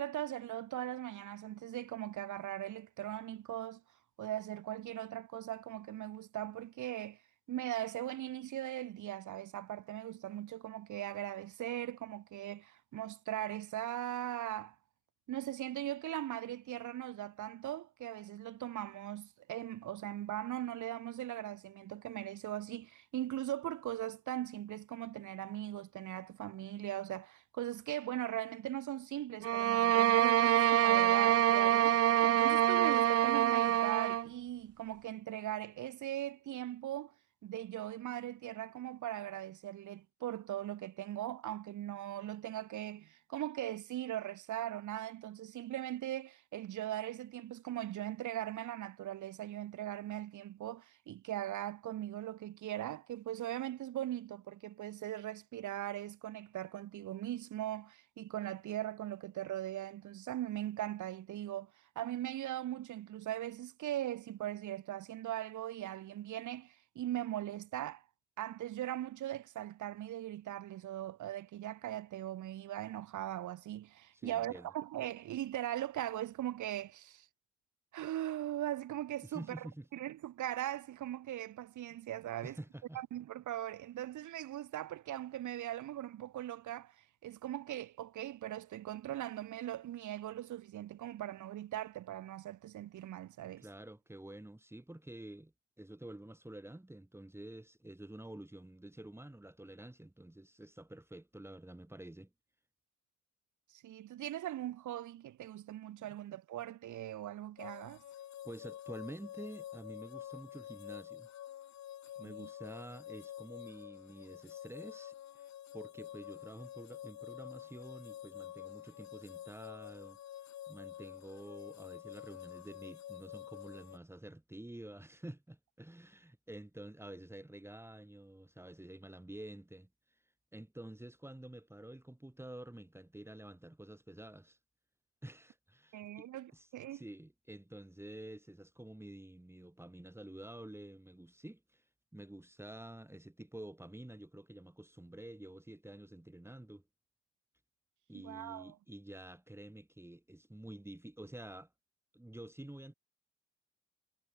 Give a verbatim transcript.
Trato de hacerlo todas las mañanas antes de como que agarrar electrónicos o de hacer cualquier otra cosa, como que me gusta porque me da ese buen inicio del día, ¿sabes? Aparte me gusta mucho como que agradecer, como que mostrar esa... No sé, siento yo que la madre tierra nos da tanto que a veces lo tomamos en, o sea, en vano, no le damos el agradecimiento que merece o así, incluso por cosas tan simples como tener amigos, tener a tu familia, o sea, cosas que, bueno, realmente no son simples, pero nosotros lo tratamos como de dar diario. Entonces, pues me gusta como meditar y como que entregar ese tiempo de yo y Madre Tierra como para agradecerle por todo lo que tengo, aunque no lo tenga que como que decir o rezar o nada. Entonces, simplemente el yo dar ese tiempo es como yo entregarme a la naturaleza, yo entregarme al tiempo y que haga conmigo lo que quiera, que pues obviamente es bonito porque pues es respirar, es conectar contigo mismo y con la tierra, con lo que te rodea. Entonces a mí me encanta y te digo, a mí me ha ayudado mucho. Incluso hay veces que si por decir estoy haciendo algo y alguien viene y me molesta. Antes yo era mucho de exaltarme y de gritarles o, o de que ya cállate o me iba enojada o así. Y Sí, ahora es entiendo. como que literal lo que hago es como que así como que súper respiro en su cara, así como que paciencia, ¿sabes? Espera a mí, por favor. Entonces me gusta porque aunque me vea a lo mejor un poco loca, es como que, ok, pero estoy controlándome lo- mi ego lo suficiente como para no gritarte, para no hacerte sentir mal, ¿sabes? Claro, qué bueno, sí, porque eso te vuelve más tolerante, entonces eso es una evolución del ser humano, la tolerancia, entonces está perfecto, la verdad me parece. Si tú tienes algún hobby que te guste mucho, algún deporte o algo que hagas. Pues actualmente a mí me gusta mucho el gimnasio, me gusta, es como mi, mi desestrés, porque pues yo trabajo en, progra- en programación y pues mantengo mucho tiempo sentado, mantengo, a veces las reuniones de Meet no son como las más asertivas, entonces a veces hay regaños, a veces hay mal ambiente. Entonces, cuando me paro del computador, me encanta ir a levantar cosas pesadas. Y- Ok, s- ok. Sí, entonces esa es como mi, mi dopamina saludable. Me gusta, sí, me gusta ese tipo de dopamina. Yo creo que ya me acostumbré, llevo siete años entrenando y, Wow. y ya créeme que es muy difícil. O sea, yo sí no voy a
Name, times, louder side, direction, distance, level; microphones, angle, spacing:
voice 1, 0.0-3.8 4.2-7.2 7.5-14.8 15.3-37.1 37.4-68.0 68.4-77.3 77.9-82.6 82.9-93.7 103.7-108.0 112.2-112.5 135.9-137.0 148.1-148.8, right 13 dB, 75° right, 3.3 m, -40 dB
sound 1, 29.4-34.3, right 13 dB, 55° right, 0.5 m, -26 dB
voice 2, 74.1-74.7 79.2-79.8 82.4-83.0 93.6-102.3 108.4-111.3 112.2-115.5 115.7-120.2 120.7-130.2 130.5-134.6 135.2-141.9 142.1-146.8 148.1-151.7 152.1-152.9, right 1 dB, 10° right, 6.4 m, -49 dB
sound 2, 107.6-124.0, left 12 dB, 65° left, 1.4 m, -48 dB
cardioid pair, 90°, 30 cm